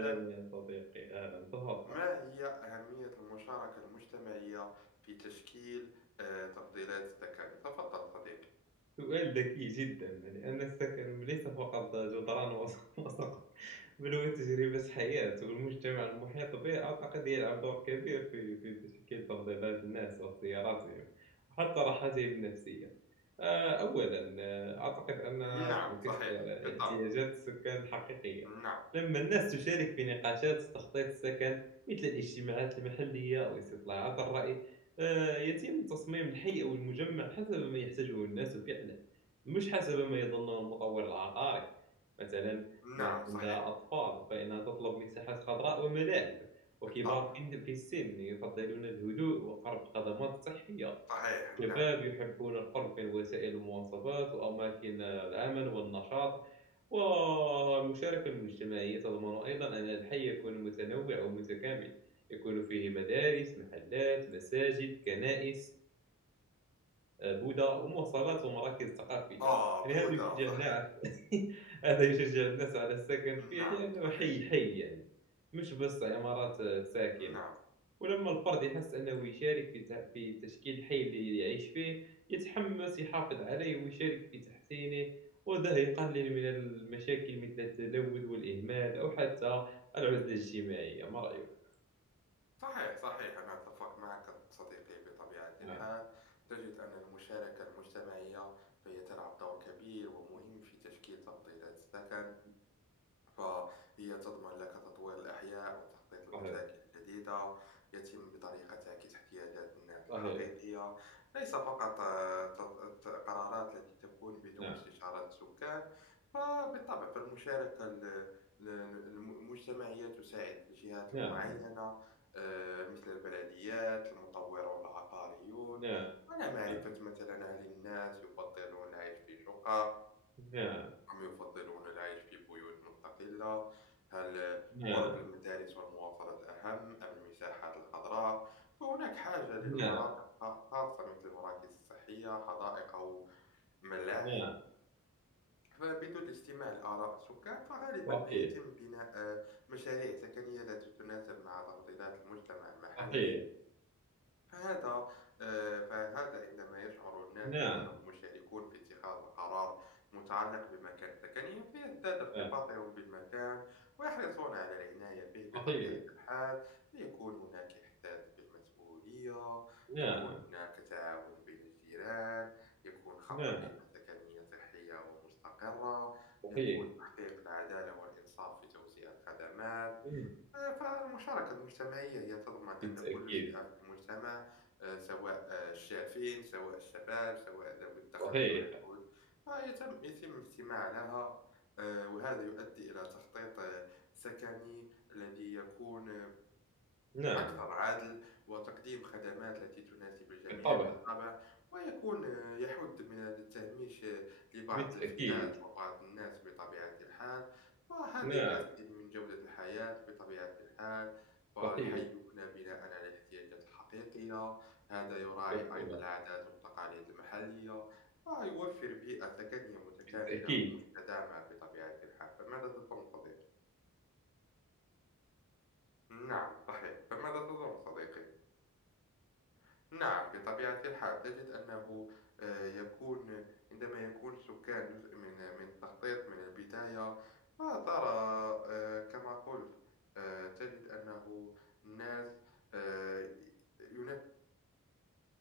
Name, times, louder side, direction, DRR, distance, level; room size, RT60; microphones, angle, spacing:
voice 1, 0.0-1.8 9.0-13.3 13.6-18.8 19.1-21.1 21.6-22.9 23.4-26.0 26.3-28.5 28.9-31.6 31.9-34.6 35.0-39.0 39.5-41.6 42.2-42.7 43.0-46.4 46.8-50.9 51.6-56.3 56.9-61.9 62.3-65.7 67.2-69.4 69.8-75.0 75.5-77.4 78.0-82.0 82.3-84.2 84.5-85.1 85.5-91.5 95.6-95.8 106.3-106.6 110.1-110.5 114.6-114.8 121.1-121.6 125.7-126.1 126.7-126.8 130.4-130.9 134.7-135.0 139.6-140.1 144.2-144.5 148.1-148.5 153.0-153.4 157.4-157.9 162.3-162.5 165.5-166.0 169.9-170.4 173.3-173.7 176.4-176.9 180.0-180.3 182.8-183.5 188.2-188.6 197.1-197.5 200.5-201.0 204.7-205.5 208.2-208.6 211.6-212.0 215.5-216.0 220.1-220.7, right 3 dB, 30° right, 2 dB, 0.3 m, -37 dB
voice 2, 1.9-5.9 6.2-8.3 25.4-26.4 26.8-27.0 28.4-28.8 42.8-43.7 47.0-47.3 51.1-51.9 69.4-70.8 73.4-74.3 77.2-77.5 92.6-101.2 101.4-102.3 103.4-105.8 106.1-106.6 106.9-113.8 114.2-115.2 115.6-118.3 118.6-125.8 126.3-128.1 128.4-129.9 131.1-132.2 132.5-132.9 133.2-134.6 134.9-140.1 140.4-141.5 141.9-143.4 143.8-144.4 145.7-153.4 154.5-165.9 166.2-167.6 168.0-169.8 170.2-172.7 173.0-173.7 174.1-175.3 175.6-180.2 180.5-188.6 188.8-191.3 191.8-194.8 195.1-196.3 197.3-200.8 201.0-209.9 210.2-211.1 211.6-220.8 221.1-223.3 226.1-228.2 229.6-233.4 233.7-239.7 240.2-243.3 243.8-244.2, left 3 dB, 70° left, 4 dB, 0.5 m, -43 dB
2.5 x 2.2 x 2.3 m, 0.69 s
head